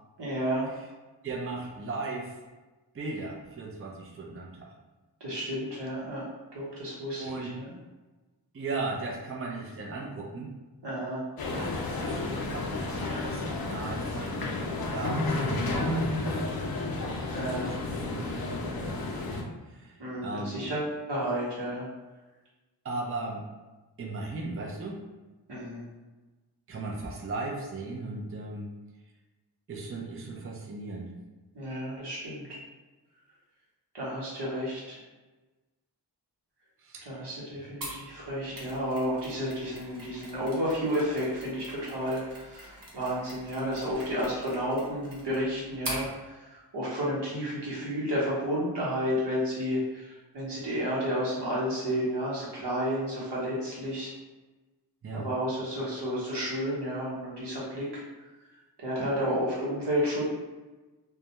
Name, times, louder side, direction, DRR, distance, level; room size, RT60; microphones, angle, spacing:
voice 1, 0.2-0.7 5.2-6.2 6.5-7.7 10.8-11.2 17.3-17.7 20.0-21.9 25.5-25.9 31.5-32.5 33.9-35.0 37.1-54.1 55.1-58.0 58.8-60.2, equal, 75° right, -6 dB, 1.0 m, -31 dB
voice 2, 1.2-2.4 2.9-4.7 7.2-7.5 8.5-10.6 11.5-12.9 13.2-14.4 14.9-16.1 17.3-20.7 22.8-23.5 24.0-25.0 26.7-28.7 29.7-31.1 36.8-37.2 37.9-38.0 55.0-55.3, right 3 dB, 35° right, -2 dB, 0.5 m, -37 dB
sound 1, 11.4-19.4, left 2 dB, 60° left, 0.5 m, -31 dB
Mechanisms, 37.8-46.1, right 1 dB, 55° right, 0.8 m, -43 dB
2.2 x 2.2 x 2.9 m, 1.2 s
wide cardioid pair, 45°, 42 cm